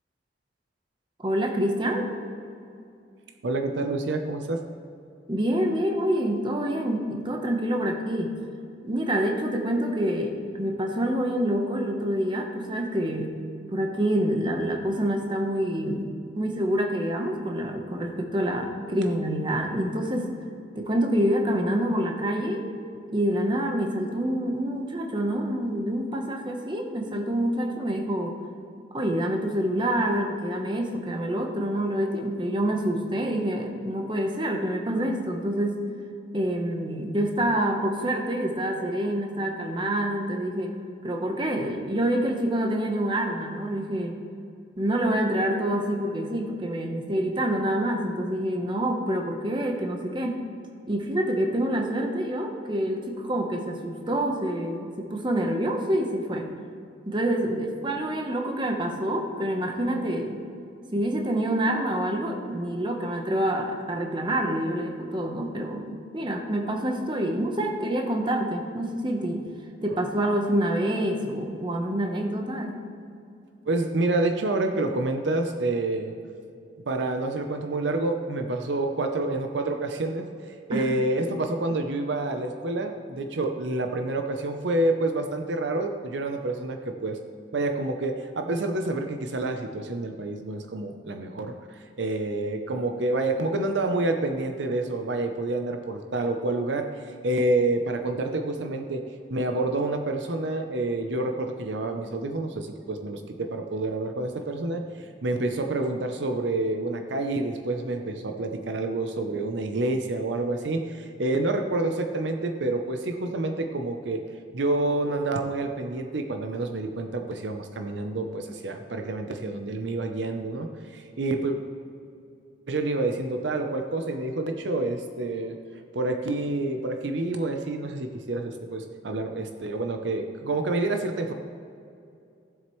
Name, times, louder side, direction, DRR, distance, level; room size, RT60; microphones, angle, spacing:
voice 1, 1.2-2.1 5.3-8.4 8.8-13.3 13.7-20.3 20.7-22.7 23.1-28.3 28.9-35.8 36.3-40.7 41.0-44.2 44.8-50.4 50.9-56.5 57.0-60.4 60.9-69.4 69.8-72.8 80.7-80.9, right 1 dB, 25° right, 2 dB, 1.0 m, -27 dB
voice 2, 3.4-4.7 73.6-76.1 76.9-80.3 80.7-87.2 87.5-99.0 99.3-104.9 105.2-114.2 114.5-121.6 122.7-125.6 125.9-131.3, right 2 dB, 70° right, 5 dB, 0.6 m, -28 dB
16.0 x 7.4 x 3.1 m, 2.5 s
head